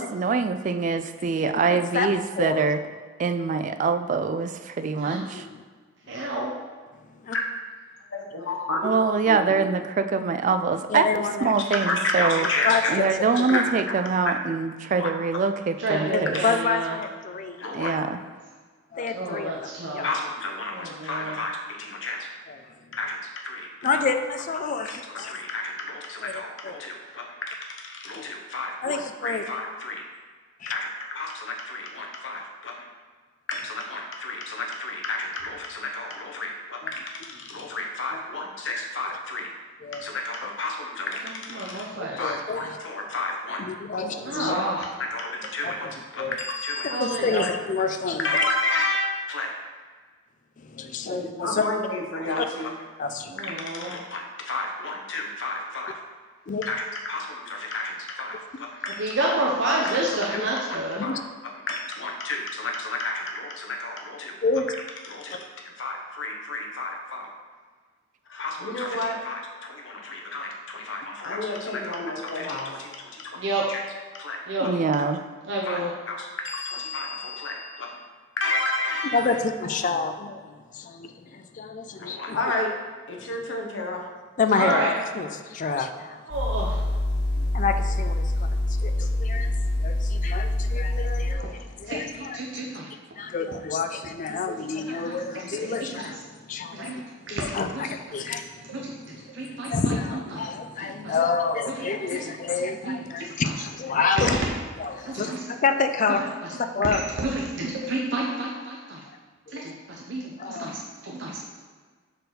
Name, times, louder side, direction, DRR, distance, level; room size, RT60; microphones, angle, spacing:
voice 1, 0.0-2.8 3.2-5.5 8.8-11.1 11.4-12.5 12.9-16.4 17.7-18.2 74.6-75.2, right 5 dB, 40° right, 11 dB, 0.3 m, -24 dB
voice 2, 1.7-2.1 2.4-2.7 5.0-5.6 7.3-7.4 10.9-11.5 12.6-12.8 13.5-13.6 16.1-17.6 17.8-18.0 18.9-20.0 22.5-22.6 23.8-25.3 26.2-26.7 28.1-28.3 28.8-29.4 30.6-30.7 38.1-38.2 39.8-40.0 41.9-42.8 43.6-44.6 45.6-45.7 46.2-46.4 47.0-48.3 50.6-51.6 53.0-53.3 56.5-56.6 60.4-60.5 61.0-61.2 64.4-64.7 79.1-82.4 84.4-86.2 87.3-88.3 88.8-89.5 89.8-92.4 93.2-96.9 97.3-98.7 99.4-104.4 104.8-107.0 109.5-109.6 110.4-110.7, left 5 dB, 45° left, 8 dB, 0.4 m, -28 dB
voice 3, 6.1-6.5 15.8-16.9 19.1-20.0 20.7-21.4 41.2-42.3 44.2-44.8 46.9-47.4 53.3-53.9 59.0-61.1 73.3-73.6 74.5-74.7 75.5-75.9 84.5-84.9 86.3-86.9 91.9-92.9 94.6-96.2 96.7-97.9 98.7-100.4 100.8-101.1 101.7-101.8 102.1-102.3 102.8-103.6 105.1-105.4 106.9-109.0 109.5-110.8 111.0-111.4, right 2 dB, 70° right, -2 dB, 0.8 m, -30 dB
voice 4, 8.1-8.9 9.3-9.6 11.7-12.9 13.5-14.0 14.9-15.1 17.6-17.9 20.0-22.3 22.9-23.7 23.9-24.1 24.8-30.0 30.7-32.9 33.5-39.5 40.0-41.9 42.2-43.6 43.9-44.2 45.0-47.5 48.2-49.5 51.0-52.7 53.4-56.0 56.6-59.3 59.8-60.0 60.3-60.4 60.7-61.2 61.7-64.3 65.0-65.5 65.8-67.3 68.3-73.8 74.1-74.4 75.6-75.8 76.1-78.1 78.4-79.4 82.0-82.7 83.1-84.0, left 2 dB, 90° left, 0 dB, 1.1 m, -31 dB
sound 1, 86.3-91.3, left 1 dB, 60° left, 1.3 m, -25 dB
6.5 x 4.5 x 4.0 m, 1.5 s
head